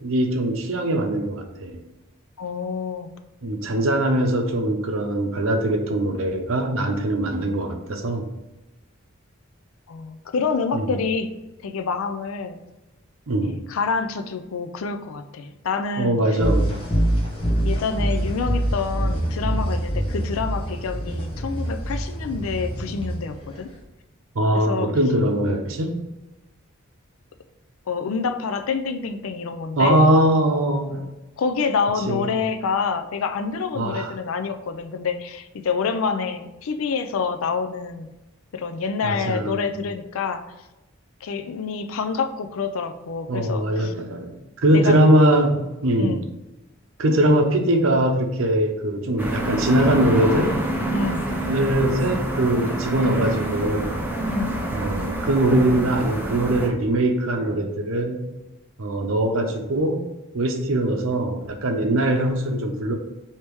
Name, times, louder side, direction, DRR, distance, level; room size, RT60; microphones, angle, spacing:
voice 1, 0.0-1.7 3.4-8.2 10.7-11.0 13.3-13.6 16.0-16.7 24.3-25.9 29.8-31.0 32.0-32.4 33.8-34.1 39.0-39.8 43.3-46.2 47.0-50.6 51.4-54.0 54.7-58.2 58.8-60.0 60.3-62.9, right 1 dB, 70° right, 4 dB, 0.6 m, -21 dB
voice 2, 2.4-3.1 9.9-11.3 11.6-12.6 13.4-16.2 17.6-23.7 24.5-24.9 27.9-30.1 31.4-38.1 38.5-40.5 41.2-43.9 44.7-45.0 46.0-46.3 50.9-51.3 54.3-54.6, left 5 dB, 80° left, 8 dB, 0.4 m, -27 dB
sound 1, 16.4-23.8, right 1 dB, 25° left, 0.9 m, -25 dB
sound 2, 49.2-56.7, right 1 dB, 10° right, 0.6 m, -27 dB
3.4 x 2.8 x 4.6 m, 1.0 s
head